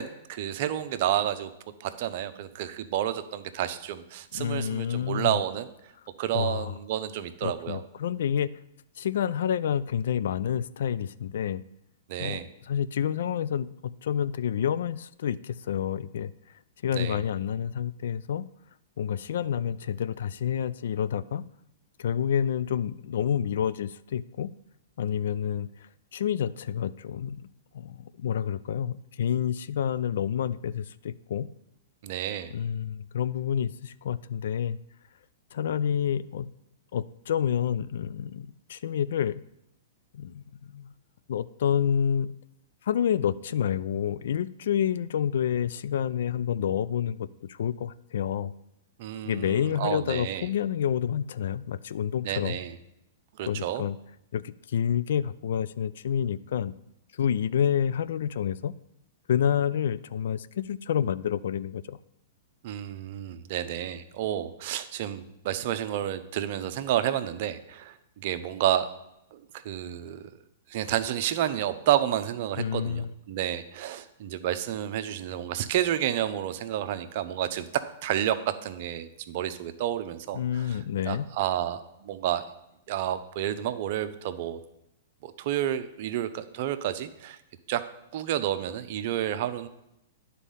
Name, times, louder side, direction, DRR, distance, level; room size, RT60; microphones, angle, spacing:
voice 1, 0.0-1.5 1.8-5.7 6.2-7.8 12.1-12.5 16.9-17.2 32.0-32.5 49.0-50.4 52.2-52.7 53.4-53.8 62.6-68.9 69.3-70.3 70.7-80.8 81.1-82.4 82.9-84.6 85.2-87.4 87.7-87.8 88.1-89.7, right 11 dB, 55° right, 11 dB, 0.6 m, -30 dB
voice 2, 4.3-5.4 6.3-6.7 7.4-8.5 9.0-11.6 12.2-16.3 16.8-18.5 19.0-21.5 22.0-24.5 25.0-25.7 26.1-27.5 27.7-31.5 32.5-34.8 35.5-36.5 36.9-39.4 40.1-40.9 41.3-42.3 42.8-48.5 49.2-52.6 53.5-54.0 54.3-56.8 57.1-58.7 59.3-62.0 72.6-73.1 80.3-81.3, left 9 dB, 65° left, 16 dB, 0.3 m, -28 dB
9.8 x 4.1 x 5.5 m, 0.84 s
hypercardioid pair, 115°, 0 cm